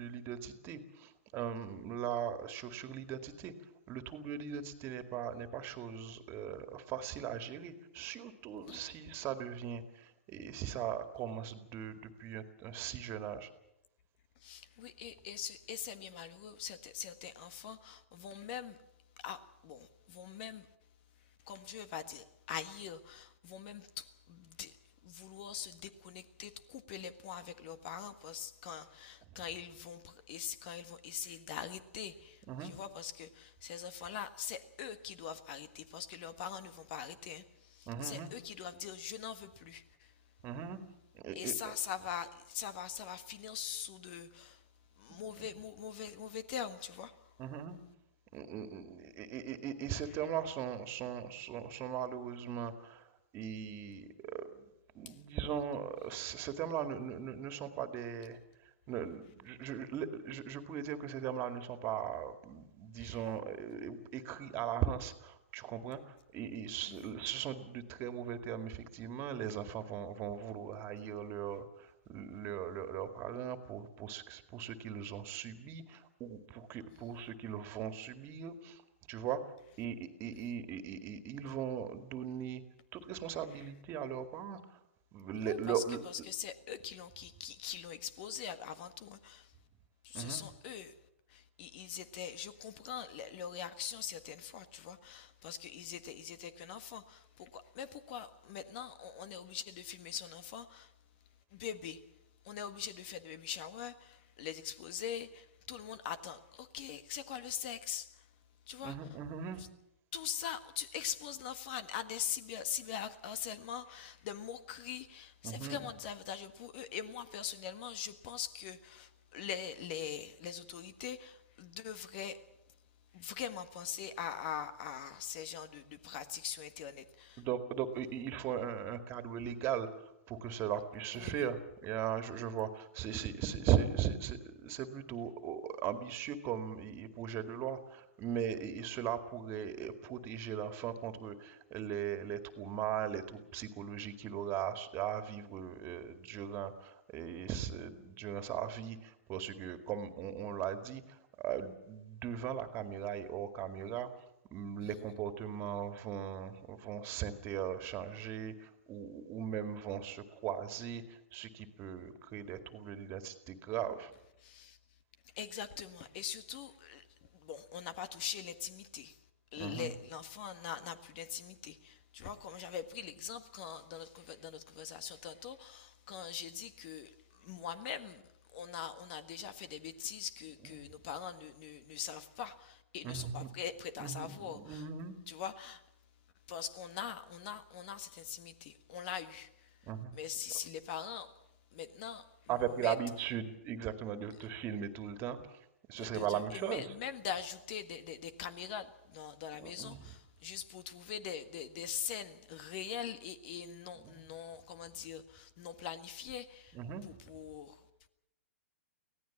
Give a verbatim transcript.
de l'identité. Euh, là, sur, sur l'identité, le trouble de l'identité n'est pas, n'est pas chose euh, facile à gérer, surtout si ça devient et si ça commence de, depuis un, un si jeune âge. Oui, et, et, et c'est bien malheureux. Certains, certains enfants vont même, ah, bon, vont même, comme je ne veux pas dire, haïr, vont même t- vouloir se déconnecter, couper les ponts avec leurs parents parce que quand, quand, ils, vont, quand ils vont essayer d'arrêter, mm-hmm. tu vois, parce que ces enfants-là, c'est eux qui doivent arrêter parce que leurs parents ne vont pas arrêter. Hein. Mm-hmm. C'est eux qui doivent dire je n'en veux plus. Mm-hmm. Et, et ça, ça va, ça va, ça va finir sous de mauvais, mauvais, mauvais termes, tu vois. Mm-hmm. Et, et, et, et ces termes-là sont, sont, sont, sont malheureusement, et, euh, disons, ces termes-là ne, ne, ne sont pas des... Ne, je, je, je pourrais dire que ces termes-là ne sont pas, disons, écrits à l'avance, tu comprends? Et, et ce, ce sont de très mauvais termes, effectivement. Les enfants vont, vont vouloir haïr leurs leur, leur, leur parents pour, pour, pour ce qu'ils ont subi ou pour, que, pour ce qu'ils vont subir, tu vois? Et, et, et, et, et ils vont donner toute responsabilité à leurs parents. Les, parce, leur, que, parce que c'est eux qui l'ont, qui, qui, qui l'ont exposé avant tout. Hein. Ce mm-hmm. sont eux. Ils, ils étaient, je comprends leur réaction certaines fois, tu vois, parce qu'ils étaient, ils étaient qu'un enfant. Pourquoi? Mais pourquoi maintenant on, on est obligé de filmer son enfant bébé? On est obligé de faire de baby shower, les exposer. Tout le monde attend. Ok, c'est quoi le sexe? Tu vois? Mm-hmm. Tout ça, tu exposes l'enfant à des cyber, cyberharcèlements, des moqueries. C'est mm-hmm. vraiment désavantageux pour eux. Et moi, personnellement, je pense que les, les, les autorités devraient vraiment penser à, à, à ces genres de, de pratiques sur Internet. Donc, donc il faut un, un cadre légal pour que cela puisse se faire. Et, euh, je, je vois, c'est, c'est, c'est, c'est, c'est, c'est plutôt ambitieux comme projet de loi. Mais et cela pourrait protéger l'enfant contre les, les traumas, les troubles psychologiques qu'il aura à vivre euh, durant, et, durant sa vie. Parce que, comme on, on l'a dit, euh, devant la caméra et hors caméra, les comportements vont, vont s'interchanger ou, ou même vont se croiser, ce qui peut créer des troubles d'identité graves. Exactement. Et surtout, bon, on n'a pas touché l'intimité. Mm-hmm. L'enfant n'a, n'a plus d'intimité. Tu vois, comme j'avais pris l'exemple quand, dans, notre, dans notre conversation tantôt, quand j'ai dit que moi-même, on a, on a déjà fait des bêtises que, que nos parents ne, ne, ne savent pas et ne sont pas prêts, prêts à savoir. Mm-hmm. Tu vois, parce qu'on a, on a, on a cette intimité. On l'a eu. Mm-hmm. Mais si, si les parents, maintenant... Avec l'habitude, exactement, de te filmer tout le temps, ce serait pas la même chose. Même, même d'ajouter des, des, des caméras dans, dans la maison, mm-hmm. juste pour trouver des, des, des scènes réelles et, et non, non, comment dire, non planifiées, mm-hmm. pour, pour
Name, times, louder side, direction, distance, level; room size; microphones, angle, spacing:
voice 1, 0.0-3.5 3.9-13.5 32.5-32.7 37.9-38.3 40.4-40.8 41.1-41.5 45.1-45.5 47.4-47.8 48.3-54.7 54.9-58.4 58.9-78.8 79.1-79.5 79.8-82.6 82.9-84.8 85.1-86.0 90.1-90.4 108.8-109.7 115.4-115.8 127.4-154.1 154.5-164.1 169.6-169.9 180.6-180.8 183.0-183.5 184.0-185.1 189.9-190.1 192.5-196.9 199.6-200.1 204.0-204.2 206.7-207.0, right 9 dB, 30° right, 2.2 m, -39 dB
voice 2, 14.4-18.8 19.2-20.7 21.5-24.8 25.0-40.1 41.3-44.6 45.0-47.3 55.0-55.2 63.0-63.3 66.8-67.1 83.5-83.7 85.4-89.5 90.0-91.0 91.3-100.9 101.5-102.0 102.4-108.3 108.7-109.1 109.6-109.7 110.1-122.4 123.1-127.5 131.1-131.5 154.8-155.1 164.4-164.8 165.3-169.2 169.5-178.2 178.5-184.9 185.3-185.8 186.5-191.4 191.7-192.9 196.0-208.1, left 9 dB, 50° left, 1.6 m, -43 dB
24.5 x 17.5 x 7.3 m
hypercardioid pair, 130°, 7 cm